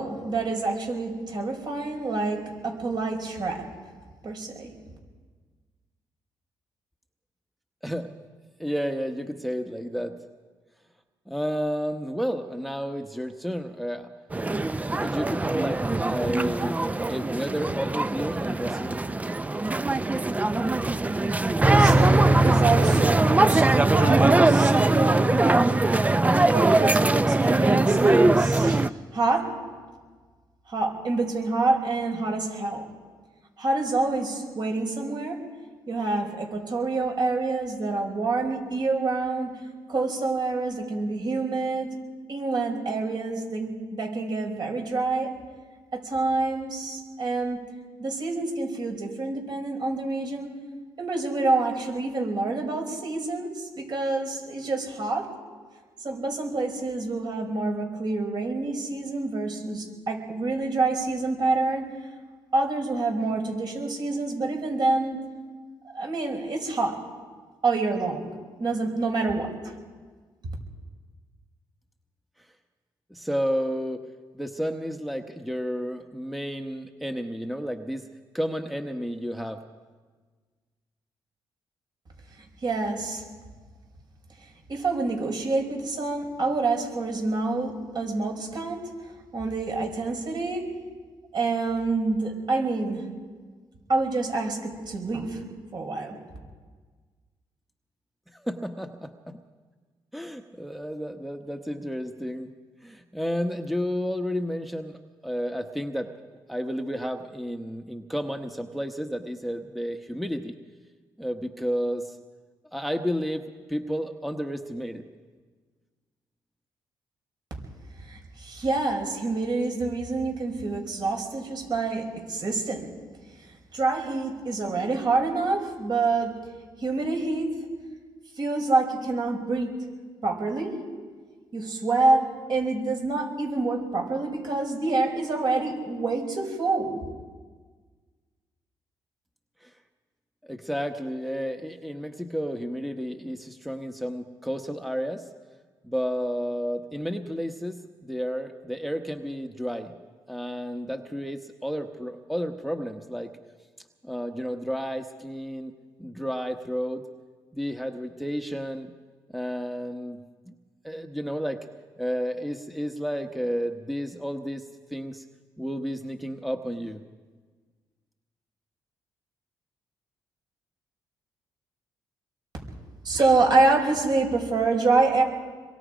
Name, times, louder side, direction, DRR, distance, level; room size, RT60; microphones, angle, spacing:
voice 1, 0.0-3.6 4.2-4.7 21.7-25.6 26.5-29.5 30.7-32.9 33.6-35.4 35.9-39.5 39.9-41.9 42.3-45.3 45.9-47.6 48.0-50.5 51.0-55.3 56.0-61.8 62.5-65.2 65.9-67.0 67.6-68.3 68.6-69.7 82.4-83.2 84.7-88.8 89.3-90.6 91.3-93.1 93.9-95.4 95.7-96.2 118.0-122.9 123.7-126.4 126.8-127.5 128.4-129.7 130.2-130.7 131.5-137.0 173.0-175.2, right 3 dB, 55° right, 2 dB, 5.7 m, -27 dB
voice 2, 8.6-10.2 11.3-14.1 14.8-16.8 17.1-19.0 73.1-74.0 74.3-78.1 78.3-79.6 98.3-99.4 100.1-102.5 102.8-106.1 106.5-110.6 111.2-112.2 112.7-115.0 139.6-139.7 140.4-145.3 145.8-149.9 150.3-153.3 154.0-155.7 156.0-157.1 157.5-158.9 159.3-160.2 160.5-160.6 160.8-161.7 162.0-165.2 165.6-167.0, equal, ahead, 5 dB, 1.2 m, -31 dB
sound 1, 14.3-28.9, right 2 dB, 15° right, 0.6 m, -21 dB
26.5 x 23.0 x 5.1 m, 1.5 s
cardioid pair, 80°, 9 cm